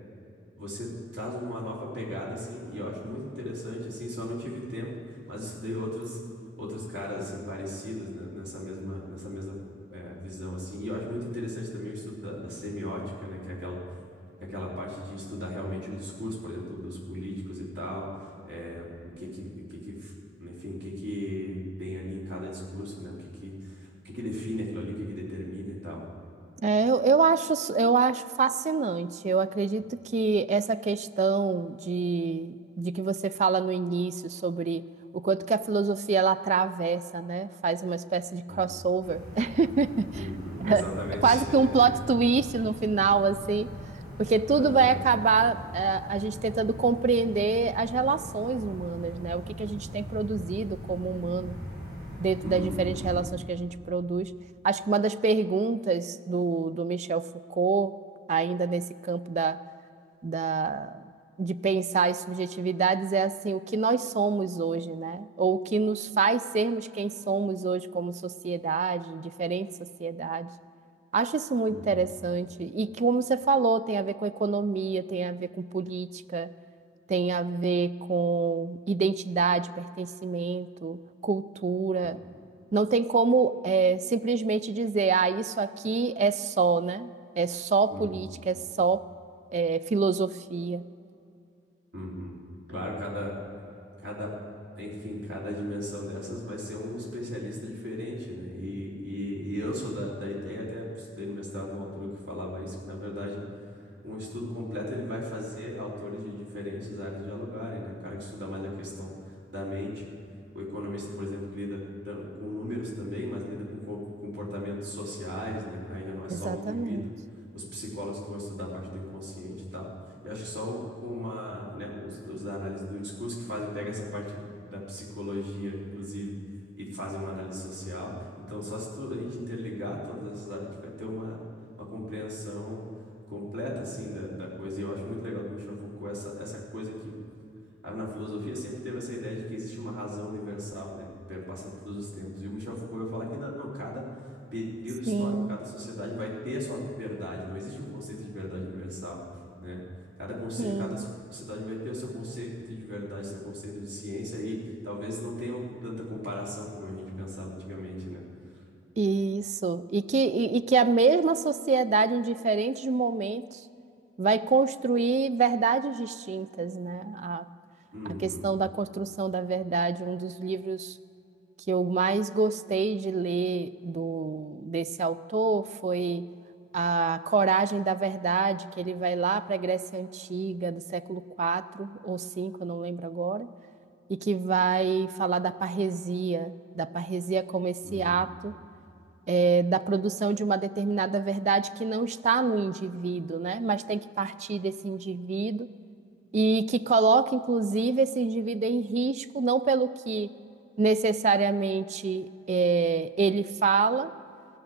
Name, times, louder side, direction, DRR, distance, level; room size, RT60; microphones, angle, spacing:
voice 1, 0.5-4.9 5.3-6.2 6.6-9.5 9.9-13.8 14.5-20.1 20.4-26.0 38.5-38.8 40.1-41.9 44.5-45.0 52.4-53.2 71.7-72.1 87.9-88.6 91.9-92.3 92.7-93.3 94.0-94.3 94.8-103.4 104.0-110.1 110.5-117.1 117.5-119.9 120.2-126.4 126.8-131.4 131.8-132.8 133.3-137.1 137.8-144.0 144.5-149.2 149.6-149.8 150.2-158.2 167.9-168.5 187.8-188.3, left 1 dB, 80° right, -5 dB, 3.9 m, -36 dB
voice 2, 26.6-34.8 35.1-40.3 40.6-40.9 41.2-43.7 44.2-51.6 52.2-54.3 54.6-57.9 58.3-59.6 60.2-61.1 61.4-70.5 71.1-76.5 77.1-82.2 82.7-89.0 89.5-90.9 116.3-117.1 145.1-145.6 150.6-151.1 159.0-163.6 164.2-167.5 168.2-170.9 171.7-176.2 176.7-183.5 184.1-188.5 189.3-195.7 196.3-200.3 200.8-204.1, right 4 dB, 40° right, 16 dB, 0.3 m, -26 dB
sound 1, 39.0-53.2, equal, 55° right, 4.1 m, -40 dB
15.5 x 6.9 x 9.3 m, 2.6 s
head